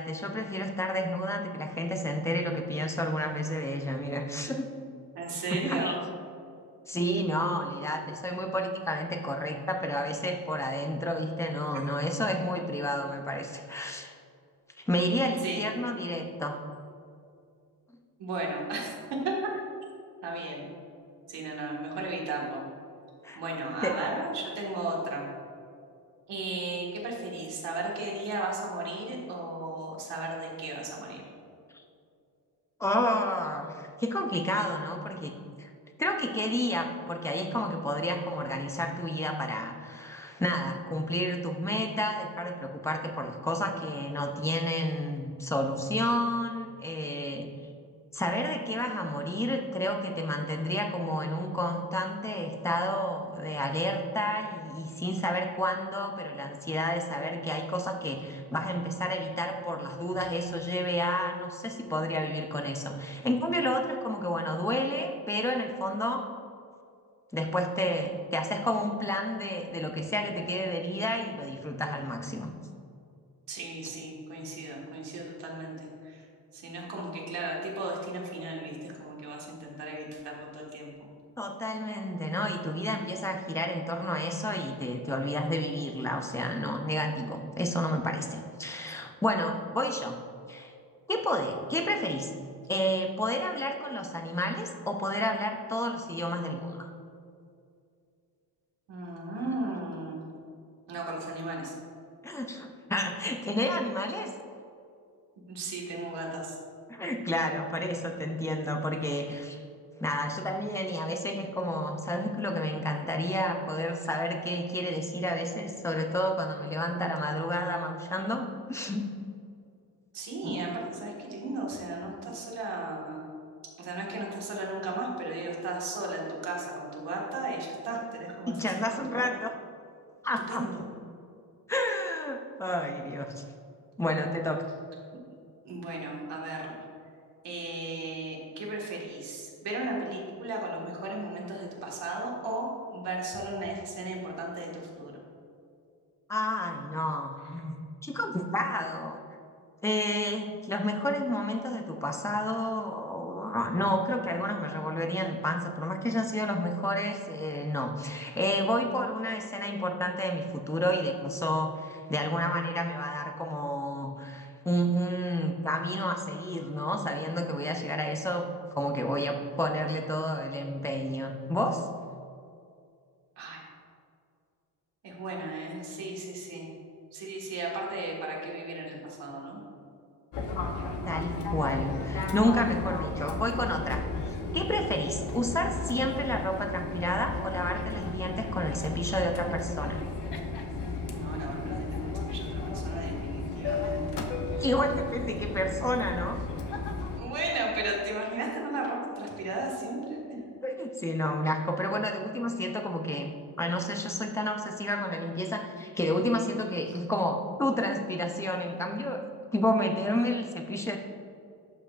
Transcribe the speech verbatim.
Yo prefiero estar desnuda antes que la gente se entere lo que pienso algunas veces de ella, mira. ¿En serio? Sí, no, olvídate, soy muy políticamente correcta, pero a veces por adentro, viste, no, no, eso es muy privado, me parece. Me iría al Sí, infierno directo. bueno, está bien. Sí, no, no, mejor evitarlo. Bueno, a Te- ver, yo tengo otra. Eh, ¿qué preferís? ¿Saber qué día vas a morir o saber de qué vas a morir? Oh, qué complicado, ¿no? Porque creo que qué día, porque ahí es como que podrías como organizar tu vida para, nada, cumplir tus metas, dejar de preocuparte por las cosas que no tienen solución. eh, saber de qué vas a morir, creo que te mantendría como en un constante estado de alerta y, y sin saber cuándo, pero la ansiedad de saber que hay cosas que vas a empezar a evitar por las dudas, eso lleve a, no sé si podría vivir con eso. En cambio, lo otro es como que, bueno, duele, pero en el fondo después te, te haces como un plan de, de lo que sea que te quede de vida y lo disfrutas al máximo. Sí, sí, coincido, coincido totalmente. Si no es como que, claro, tipo destino final, ¿viste? Es como que vas a intentar evitarlo todo el tiempo. Totalmente, ¿no? Y tu vida empieza a girar en torno a eso y te, te olvidas de vivirla, o sea, no, negativo, eso no me parece. Bueno, voy yo. ¿Qué poder? ¿Qué preferís? Eh, ¿poder hablar con los animales o poder hablar todos los idiomas del mundo? Mm, no, con los animales. ¿Tenés animales? Sí, tengo gatas. Claro, por eso te entiendo, porque nada, yo también y a veces es como, ¿sabes lo que me encantaría poder saber qué quiere decir a veces, sobre todo cuando me levanta a la madrugada maullando? Sí, aparte, ¿sabes qué lindo? O sea, no estás sola, o sea, no es que no estás sola nunca más, pero digo, estás sola en tu casa con tu gata y ya está, tenés Y conversación charlas con un tu gata. rato. Estupendo. Ay, Dios. Bueno, te toca. Bueno, a ver, eh, ¿qué preferís? ¿Ver una película con los mejores momentos de tu pasado o ver solo una escena importante de tu futuro? Ay, no. Qué complicado. Eh, los mejores momentos de tu pasado, no, creo que algunos me revolverían la panza, por más que hayan sido los mejores, eh, no. Eh, voy por una escena importante de mi futuro y de paso, de alguna manera me va a dar como un, un camino a seguir, ¿no? Sabiendo que voy a llegar a eso, como que voy a ponerle todo el empeño. ¿Vos? Ay, es buena, ¿eh? Sí, sí, sí. Sí, sí, aparte, ¿para qué vivir en el pasado, no? Tal cual. Nunca mejor dicho. Voy con otra. ¿Qué preferís? ¿Usar siempre la ropa transpirada o lavarte los dientes con el cepillo de otra persona? No, lavarme los dientes con el cepillo de otra persona, definitivamente. Igual depende de qué persona, ¿no? Bueno, pero ¿te imaginas tener la ropa transpirada siempre? Sí, no, un asco. Pero bueno, de última siento como que, ay, no sé, yo soy tan obsesiva con la limpieza que de última siento que es como tu transpiración. En cambio, tipo meterme el cepillo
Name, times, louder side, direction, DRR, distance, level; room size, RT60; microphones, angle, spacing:
voice 1, 0.0-4.7 5.5-5.9 6.9-14.2 14.8-16.6 23.2-23.4 23.8-23.9 31.7-31.8 32.8-35.7 36.0-47.5 48.1-66.3 67.3-72.6 81.4-90.2 90.5-90.7 91.1-92.3 92.7-96.9 102.2-104.4 106.9-109.6 110.0-119.1 120.4-120.6 128.5-129.5 130.2-130.7 131.7-133.4 134.0-134.7 146.3-149.2 149.8-171.9 181.1-184.1 184.5-190.0 194.6-196.4 200.6-209.2 209.5-211.0, left 1 dB, 5° left, 4 dB, 0.4 m, -30 dB
voice 2, 5.1-6.1 15.4-15.6 18.2-18.9 19.2-19.3 20.2-20.7 21.3-22.6 23.3-25.3 26.3-31.2 73.5-76.2 76.5-80.9 98.9-100.2 100.9-101.7 105.5-106.5 120.1-123.2 123.8-129.2 130.5-130.8 135.6-136.8 137.4-145.1 173.4-173.6 175.0-176.7 177.1-179.6 191.1-194.2 197.2-200.4, right 2 dB, 85° right, -2 dB, 1.6 m, -35 dB
Fixed-wing aircraft airplane, 180.3-197.2, left 3 dB, 80° left, 0.8 m, -34 dB
11.5 x 5.5 x 2.4 m, 2.4 s
wide cardioid pair, 170°, 40 cm